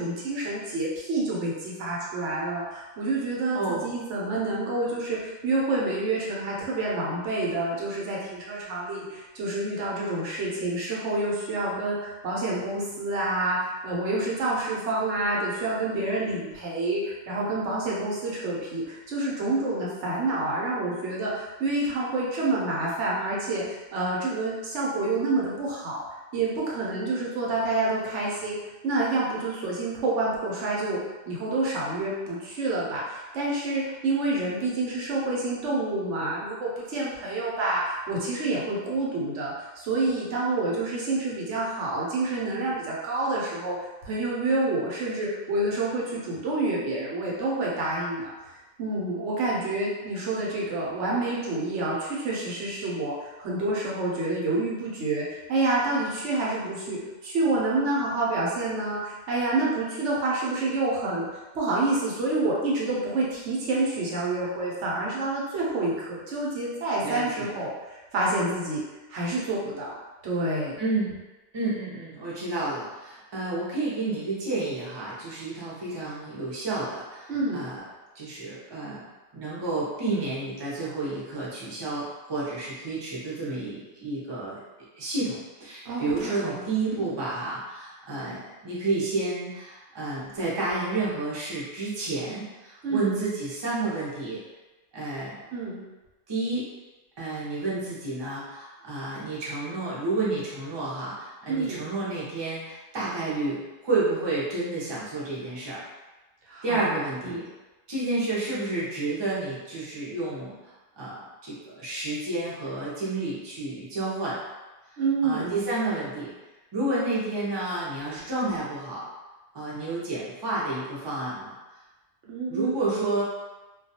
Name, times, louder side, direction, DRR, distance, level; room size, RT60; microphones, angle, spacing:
voice 1, 0.0-26.0 26.3-28.6 28.8-31.0 31.3-43.8 44.0-48.3 48.8-68.8 69.1-70.0 70.2-70.8 77.3-77.7 85.8-87.1 92.8-93.2 95.5-95.8 101.5-101.8 106.5-107.0 107.2-107.4 115.0-115.6 122.2-122.7, right 2 dB, 85° right, -5 dB, 1.0 m, -28 dB
voice 2, 3.5-3.9 67.0-67.6 70.8-71.2 71.5-77.8 78.1-79.0 79.3-84.6 84.9-94.4 94.9-95.4 96.3-96.7 97.2-105.8 106.6-107.4 107.9-114.4 115.2-116.3 116.7-119.0 119.5-121.5 122.5-123.2, right 2 dB, 30° right, -7 dB, 0.6 m, -30 dB
2.3 x 2.3 x 2.7 m, 1.1 s
omnidirectional pair, 1.2 m